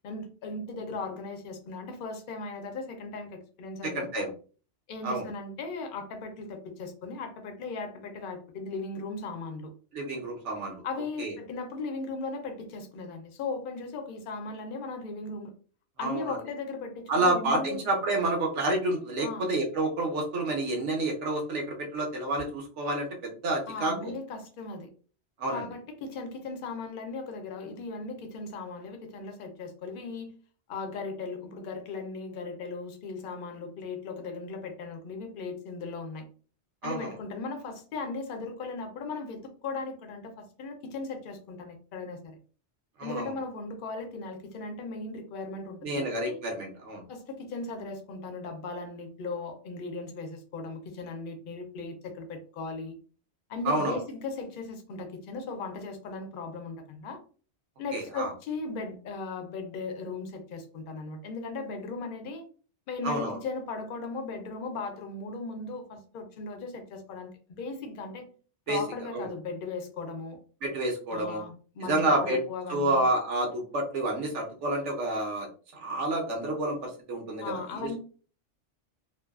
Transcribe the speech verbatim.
నన్ను ఇంటి దగ్గర ఆర్గనైజ్ చేసుకున్నా. అంటే ఫస్ట్ టైమ్ అయిన తర్వాత సెకండ్ టైమ్‌కి ఎక్స్‌పీరియన్స్ సెకండ్ అయ్యాక టైమ్. ఏం అవును. చేశానంటే అట్టపెట్టెలు తెప్పించేసుకొని, అట్టపెట్టెలో ఏ అట్టపెట్టెకి ఆ అట్టపెట్టె ఇది లివింగ్ రూమ్ సామాన్లు. లివింగ్ రూమ్ సామాన్లు. అవి ఓకే. పెట్టినప్పుడు లివింగ్ రూమ్‌లోనే పెట్టిచ్చేసుకునేదాన్ని. సో, ఓపెన్ చేసి ఒక ఈ సామాన్లన్నీ మనం లివింగ్ రూమ్‌లో అన్నీ అవునండి. ఒకటే దగ్గర పెట్టించుకొని అలా లివింగ్ రూమ్ పాటించినప్పుడే మనకు క్లారిటీ ఉంటుంది. ఆ! లేకపోతే ఎక్కడో ఒక్కో వస్తువులు మరి ఎన్నని ఎక్కడ వస్తువులు ఎక్కడ పెట్టాలో తెలవాలి, చూసుకోవాలంటే పెద్ద ఆ! చికాకు. మళ్ళీ కష్టమది. అవునండి. కాబట్టి కిచెన్, కిచెన్ సామాన్లన్నీ ఒక దగ్గర. ఇది ఇవన్నీ కిచెన్ సామాన్లు. ఇవి కిచెన్‌లో సెట్ చేసుకోవాలి. ఇవి ఆహ్, గరిటెలు ఇప్పుడు గరిటెలన్నీ గరిటెలు, స్టీల్ సామాన్లు, ప్లేట్లు ఒక దగ్గరలో పెట్టాననుకోండి. ఇవి ప్లేట్స్ ఇందులో ఉన్నాయి అని అవునవును. పెట్టుకుంటాను. మనం ఫస్టే అన్నీ సదురుకోలేనప్పుడు మనం వెతుక్కోవడానికి కూడా అంటే ఫస్ట్ నేను కిచెన్ సెట్ చేసుకుంటాను ఎక్కడైనా సరే. ఎందుకంటే అవునవును. మనం వండుకోవాలి, తినాలి. కిచెన్ అంటే మెయిన్ రిక్వైర్‌మెంట్ ఉంటది మెయిన్‌గా కాబట్టి రిక్వైర్‌మెంట్. అవును. First kitchen సదిరేసుకుంటాను. డబ్బాలన్నిట్లో ఇంగ్రీడియెంట్స్ వేసేసుకోవడం, కిచెన్ అన్నిటిని ప్లేట్స్ ఎక్కడ పెట్టుకోవాలి, అన్నీ అవునవును. బేసిక్‌గా సెట్ చేసేసుకుంటా కిచెన్. సో, వంట చేసుకోవడానికి ప్రాబ్లమ్ ఉండకుండా. ఓకే. నెక్స్ట్ ఆ! వచ్చి బెడ్ ఆహ్, బెడ్ రూమ్ సెట్ చేసుకుంటాననమాట. ఎందుకంటే బెడ్‌రూమ్ అనేది మెయిన్ మనం అవునవును. కిచెన్, పడుకోవడము, బెడ్‌రూము, బాత్రూమ్ మూడు ముందు ఫస్ట్ వచ్చిన రోజే సెట్ చేసుకోవడానికి. బేసిక్‌గా అంటే బేసిక్‌గా. ప్రాపర్‌గా అవును. కాదు. Bed వేసుకోవడము, bed వేసుకోవడము. ఆహ్, నిజంగా మంచం ఆ పరుపు బెడ్సు అవన్నీ. ఆహ్, ఆ దుప్పట్లు ఇవన్నీ సర్దుకోవాలంటే ఒక చాలా గందరగోళం పరిస్థితి ఉంటుంది ఆ! గదా! ఈ విష్ అవన్నీ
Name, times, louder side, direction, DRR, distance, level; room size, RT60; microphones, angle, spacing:
voice 1, 0.0-4.3 4.9-9.7 10.8-15.5 16.0-17.9 19.2-19.5 23.7-24.9 25.5-30.3 30.7-36.3 36.8-42.4 43.0-46.4 47.1-53.0 53.5-57.2 57.8-62.5 62.9-68.3 68.7-70.4 71.1-73.0 77.4-78.0, left 3 dB, 55° left, 5 dB, 0.7 m, -37 dB
voice 2, 3.9-4.3 5.0-5.3 9.9-10.8 11.2-11.3 16.0-16.4 17.1-24.1 25.4-25.6 36.8-37.1 43.0-43.3 45.8-47.0 53.6-54.0 57.9-58.3 63.0-63.4 68.7-68.8 69.1-69.2 70.6-71.4 71.8-72.4 72.7-75.5 75.7-77.9, right 2 dB, 85° right, 1 dB, 1.1 m, -29 dB
2.7 x 2.3 x 2.3 m, 0.39 s
omnidirectional pair, 1.2 m